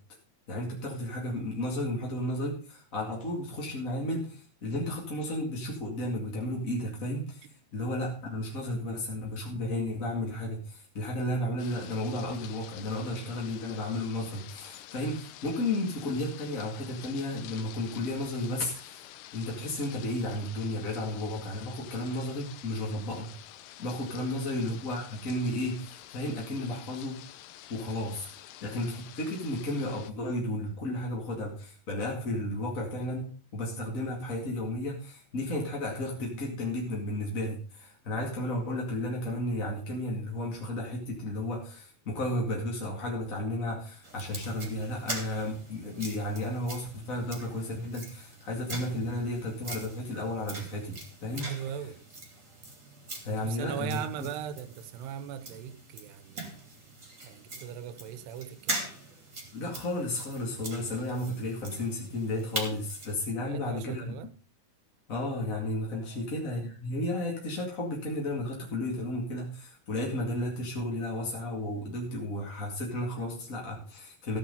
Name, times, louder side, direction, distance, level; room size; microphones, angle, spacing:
voice 1, 0.5-23.3 23.8-27.2 27.7-28.3 28.6-51.5 53.2-54.0 59.5-64.2 65.1-74.4, left 1 dB, 30° left, 1.7 m, -33 dB
sound 1, 11.6-30.1, left 13 dB, 90° left, 2.9 m, -49 dB
voice 2, 23.9-24.3 51.5-52.1 53.3-56.6 57.2-58.9 63.4-64.3 66.0-66.3, right 9 dB, 90° right, 3.0 m, -40 dB
sound 2, 44.0-63.1, right 2 dB, 20° right, 2.8 m, -42 dB
15.0 x 7.4 x 5.5 m
omnidirectional pair, 4.6 m